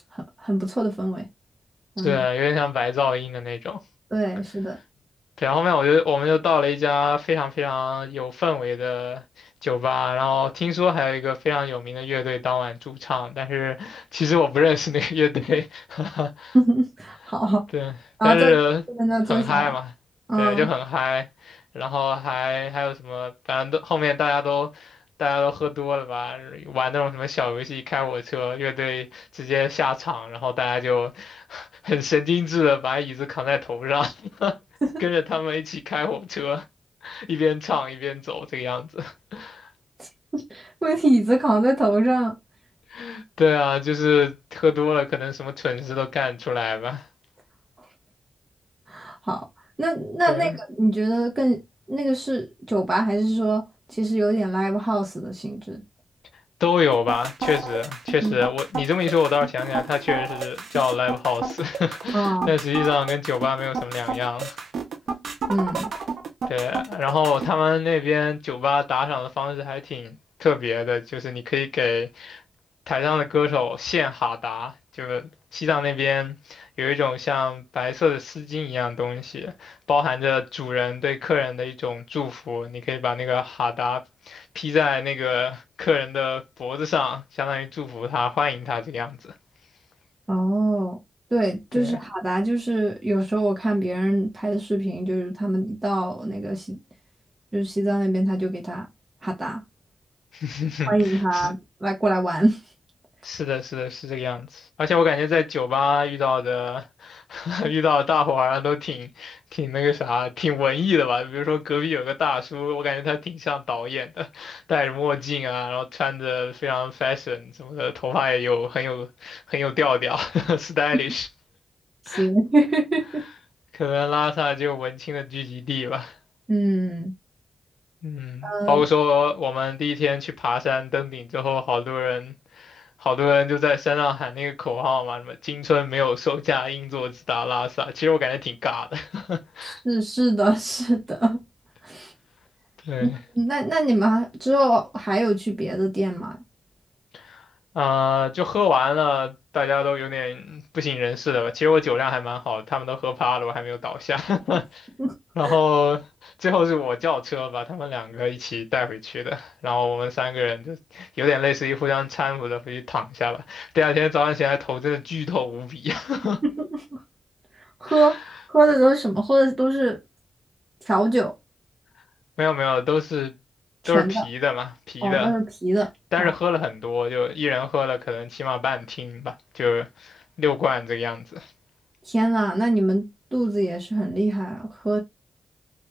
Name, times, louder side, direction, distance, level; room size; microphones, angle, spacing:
voice 1, 0.4-1.3 2.0-2.2 4.1-4.8 16.5-17.6 18.2-18.6 18.9-19.7 20.3-20.7 40.0-42.4 48.9-49.4 49.8-51.6 51.9-55.8 58.2-58.3 62.1-62.5 65.5-65.9 90.3-91.0 91.3-96.8 97.5-98.9 99.2-99.6 100.9-102.6 122.1-123.2 126.5-127.1 128.4-128.8 139.6-141.4 141.8-142.1 143.0-146.4 155.0-155.1 155.4-155.6 166.4-167.0 167.8-168.2 168.5-170.0 170.9-171.3 173.9-174.2 175.0-175.9 176.2-176.3 182.0-185.0, right 1 dB, 30° right, 0.7 m, -23 dB
voice 2, 2.0-3.8 5.4-16.6 17.7-17.9 18.2-18.8 19.3-19.9 20.4-34.6 35.0-36.6 37.0-39.6 42.9-47.1 50.3-50.6 56.6-64.6 66.5-72.4 72.9-89.3 91.8-92.0 100.3-101.5 103.2-121.3 122.1-122.3 123.7-126.1 128.0-139.8 142.8-143.2 147.1-147.4 147.7-154.9 155.4-166.4 167.9-168.0 172.4-173.3 173.9-175.3 176.1-181.5, left 6 dB, 90° left, 0.5 m, -25 dB
sound 1, 56.9-67.5, right 4 dB, 85° right, 0.5 m, -30 dB
2.2 x 2.2 x 2.9 m
cardioid pair, 60°, 0 cm